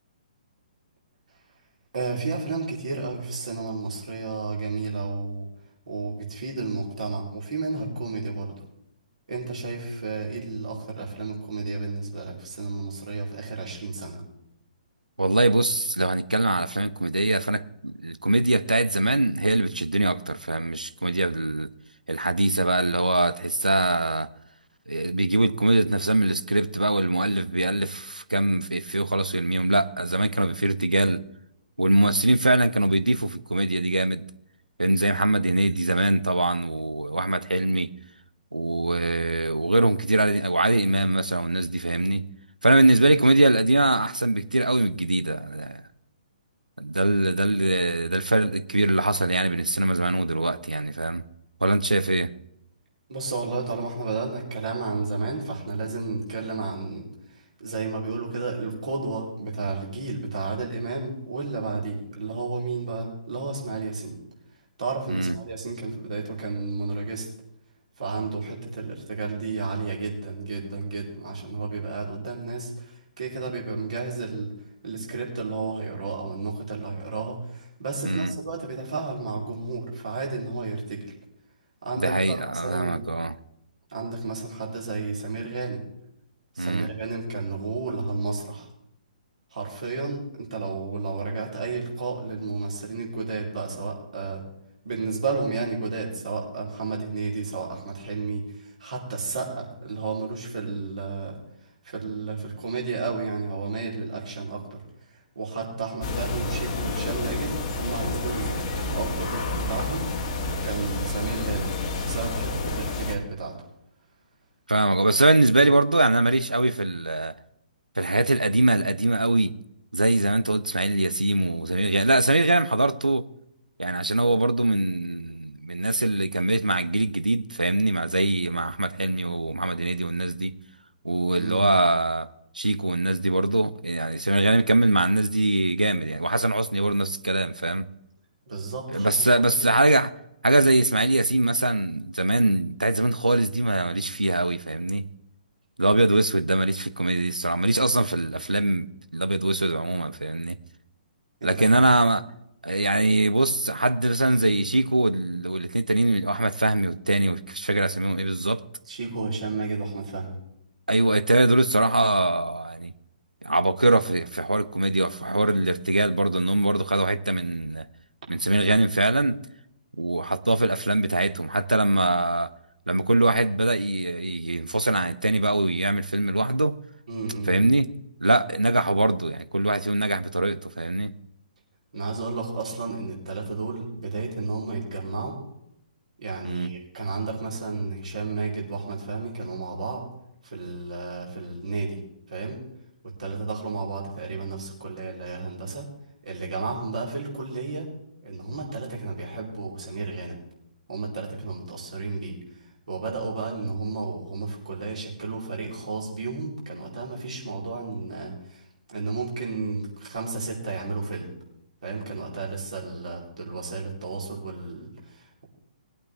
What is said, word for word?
آه، في أفلام كتير قوي في السينما المصرية جميلة و... وبتفيد المجتمع، وفي منها الكوميدي برضه. أنت شايف آه، إيه الأكتر الأفلام الكوميدية بالنسبة لك في السينما المصرية في آخر عشرين سنة؟ والله بص، لو هنتكلم على الافلام الكوميديه فانا الكوميديا بتاعت زمان هي اللي بتشدني اكتر، فاهم؟ مش الكوميديا ال- الحديثه بقى اللي هو تحسها بيجيبوا الكوميديا نفسها من السكريبت بقى، والمؤلف بيألف كام في افيه وخلاص ويرميهم. لا، زمان كانوا بيبقى فيه ارتجال، والممثلين فعلا كانوا بيضيفوا في الكوميديا دي جامد. يعني زي محمد هنيدي زمان طبعا، و- واحمد حلمي و- وغيرهم كتير، عادل- وعادل امام مثلا والناس دي، فاهمني؟ فانا بالنسبه لي الكوميديا القديمه احسن بكتير قوي من الجديده. ده ال ده ال ده الفرق الكبير اللي حصل يعني بين السينما زمان ودلوقتي، يعني فاهم؟ ولا انت شايف ايه؟ بص والله، طالما احنا بدأنا الكلام عن زمان فاحنا لازم نتكلم عن، زي ما بيقولوا كده، القدوة بتاع الجيل بتاع عادل إمام واللي بعديه، اللي هو مين بقى؟ اللي هو إسماعيل ياسين. تعرف إن إسماعيل امم ياسين كان في بدايته كان مونولوجيست، فعنده حتة الارتجال دي عالية جدا جدا جدا، عشان هو بيبقى قاعد قدام ناس كده كده بيبقى مجهز ال... السكريبت اللي هو هيقراه أو النقطة اللي هيقراها، بس في نفس امم الوقت بيتفاعل مع الجمهور، فعادي إن هو يرتجل. ده عندك حقيقة، بقى أنا فاهمك مثلا اه. عندك مثلا حد زي سمير غانم. سمير امم غانم كان غول على المسرح حرفيا. انت لو لو رجعت اي لقاء للممثلين الجداد بقى، سواء آه، بالنسبه لهم يعني جداد، سواء محمد هنيدي سواء احمد حلمي، حتى السقا اللي هو ملوش في ال في ال في الكوميديا قوي، يعني هو مايل للاكشن اكتر. وحتى احمد فهمي وشيكو وهشام ماجد، معروف الاكتر رتم بتاعهم كان سمير غانم بسبب حته الارتجال بتاعته. فاهمك، بس انا بالنسبة لي برضو يعني انا ماليش قوي في ال في الحاجات القديمة القديمة قوي، زي زي ما انت قلت اسماعيل ياسين وسمير غانم. لا، سمير غانم حضرته يعني عشان هو برضو من من الناس اللي كملت مع الجيل الجديد، فاهمني؟ مع زي مع احمد حلمي ومحمد هنيدي والناس دي، واللي هو شيكو والناس دي برضو. يعني سمير غانم كمل مع الناس دي جامد يعني، وحسن حسني برضو نفس الكلام، فاهم؟ بالظبط بس حسن بس حسني. حاجة حاجة زي اسماعيل ياسين مثلا زمان، بتاعت زمان خالص دي، ما ماليش فيها قوي، فاهمني؟ الابيض واسود ده ماليش في الكوميديا دي الصراحه، ماليش اصلا في الافلام الابيض واسود عموما، فاهمني؟ انت لكن كمان. انا يعني بص، حد مثلا زي شيكو وال- والاتنين التانيين، احمد فهمي والتاني مش فاكر اساميهم ايه بالظبط. شيكو وهشام ماجد واحمد فهمي. ايوه، التلاته دول الصراحه يعني عباقره في في حوار الكوميديا وفي حوار الارتجال برضه، ان هم برضه خدوا حته من من سمير غانم فعلا، وحطوها في الافلام بتاعتهم. حتى لما لما كل واحد بدأ ي- ينفصل عن التاني بقى ويعمل فيلم لوحده، امم فاهمني؟ لا، نجحوا برضه يعني، كل واحد فيهم نجح بطريقته، فاهمني؟ انا عايز اقول لك اصلا ان التلاتة دول بداية ان هم يتجمعوا، يعني امم كان عندك مثلا هشام ماجد واحمد فهمي كانوا مع بعض في ال في النادي، فاهم؟ والتلاتة دخلوا مع بعض تقريبا نفس الكلية اللي هي هندسة. اللي جمعهم بقى في الكلية ان هما التلاتة كانوا بيحبوا سمير غانم، هما التلاتة كانوا متأثرين بيه. وبدأوا بقى ان هما وهما في الكلية يشكلوا فريق خاص بيهم. كان وقتها مفيش موضوع ان ان ممكن خمسة ستة يعملوا فيلم، فاهم؟ كان وقتها لسه ال- الوسائل التواصل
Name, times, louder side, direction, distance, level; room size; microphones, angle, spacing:
voice 1, 1.9-5.5 5.9-8.6 9.3-14.2 53.1-64.2 64.8-67.3 68.0-74.5 74.8-81.1 81.8-83.0 83.9-85.8 86.5-88.7 89.5-94.4 94.8-101.4 101.8-104.8 105.1-110.1 110.6-111.7 112.1-113.6 131.3-131.6 138.5-139.7 151.4-151.8 158.9-160.4 177.1-177.7 181.9-185.4 186.2-190.1 190.4-192.0 192.3-192.6 193.0-195.9 196.2-197.9 198.2-200.4 200.9-202.4 202.9-208.6 208.9-211.3 211.8-215.4, right 4 dB, 60° right, 4.4 m, -32 dB
voice 2, 15.2-21.7 22.1-24.3 24.9-31.2 31.8-34.2 34.8-37.9 38.5-42.2 42.6-45.8 46.8-51.2 51.6-52.3 65.1-65.4 78.0-78.3 82.0-83.3 86.6-86.9 114.7-117.3 118.0-119.5 119.9-123.2 123.8-130.5 131.0-132.3 132.5-137.9 138.9-140.1 140.4-145.1 145.8-148.9 149.1-150.6 151.4-152.2 152.6-158.6 160.9-162.9 163.4-167.9 168.3-169.4 170.0-172.5 172.9-176.8 177.5-177.9 178.2-181.1 186.4-186.7, right 2 dB, 80° right, 0.7 m, -22 dB
sound 1, 106.0-113.2, left 2 dB, 35° left, 1.6 m, -29 dB
20.0 x 8.6 x 3.4 m
figure-of-eight pair, 125°, 4 cm